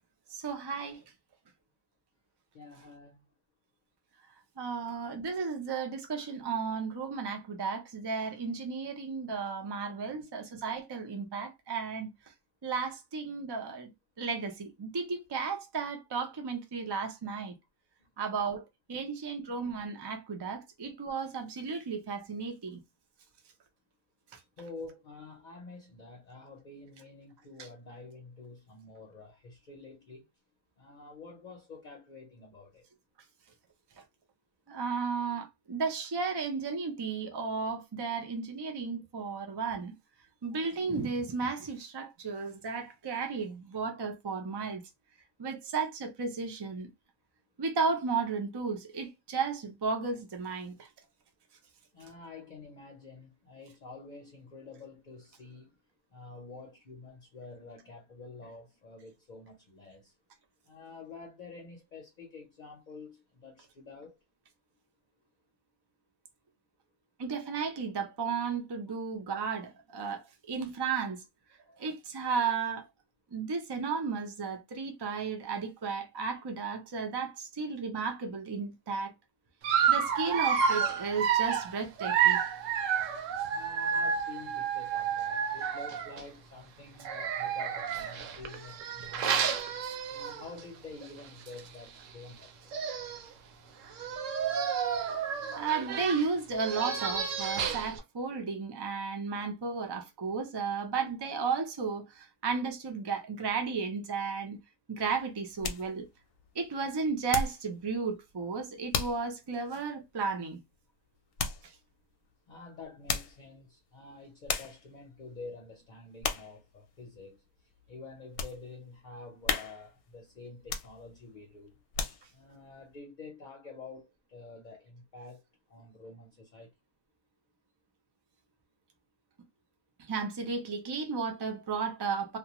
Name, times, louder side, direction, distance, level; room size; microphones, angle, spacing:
voice 1, 0.3-1.0 4.6-12.1 12.6-13.9 14.2-17.5 18.2-18.6 18.9-22.8 34.7-39.9 40.4-44.8 45.4-46.9 47.6-50.9 67.2-71.2 71.8-72.9 73.3-79.1 79.9-82.5 89.9-90.0 95.6-104.6 104.9-106.1 106.5-110.6 111.6-111.7 130.1-132.4, right 5 dB, 35° right, 0.4 m, -34 dB
voice 2, 2.5-3.2 24.6-30.2 30.8-32.9 51.9-55.7 56.1-60.1 60.7-64.2 83.5-89.5 90.1-92.7 112.5-117.4 117.9-121.7 122.3-125.4 125.7-126.7, left 3 dB, 45° left, 0.7 m, -48 dB
Dog, 79.6-86.2 87.0-90.6 91.0-91.2 91.5-91.6 92.4-92.5 92.7-93.3 93.9-98.0, right 7 dB, 80° right, 0.9 m, -30 dB
sound 1, 105.0-107.7 108.1-108.4 108.9-109.3 109.7-109.8 111.4-111.7 112.8-113.5 114.1-114.2 114.5-114.9 115.3-115.7 116.2-116.6 117.1-117.2 117.7-118.6 119.0-119.1 119.4-120.0 120.6-121.3 121.7-122.5 122.9-123.0, left 6 dB, 85° left, 1.0 m, -35 dB
2.3 x 2.3 x 2.9 m
omnidirectional pair, 1.3 m